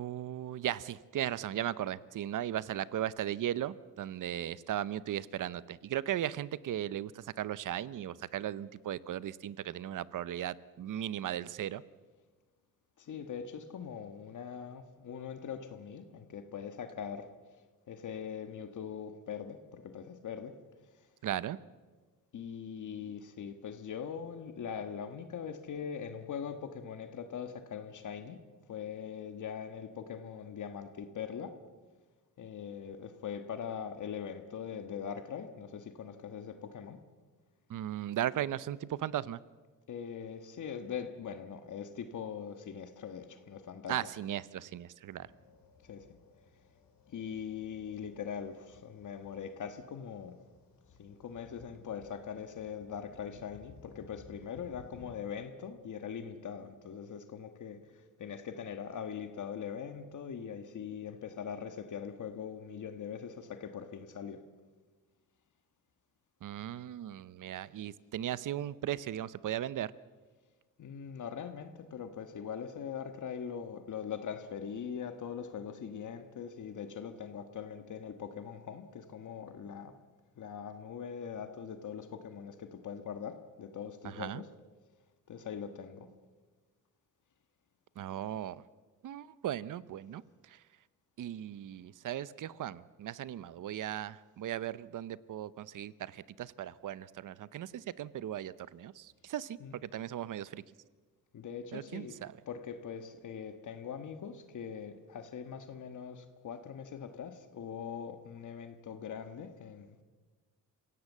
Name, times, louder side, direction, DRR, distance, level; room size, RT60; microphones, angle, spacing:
voice 1, 0.0-11.8 21.2-21.6 37.7-39.4 43.9-45.3 66.4-69.9 84.0-84.4 88.0-88.6 89.0-90.6 91.2-100.6 101.7-102.4, right 11 dB, 65° right, 18 dB, 0.8 m, -37 dB
voice 2, 13.0-17.3 17.9-20.5 21.0-21.1 22.3-28.4 28.7-31.6 32.4-37.0 39.9-44.1 45.8-46.1 47.1-50.4 51.0-64.4 70.8-80.0 80.3-84.5 85.3-86.1 99.6-99.7 101.3-102.1 102.5-110.0, left 7 dB, 60° left, 9 dB, 1.6 m, -42 dB
sound 1, 45.2-55.1, left 5 dB, 80° left, 3.7 m, -58 dB
26.5 x 16.5 x 7.5 m, 1.4 s
cardioid pair, 105°, 34 cm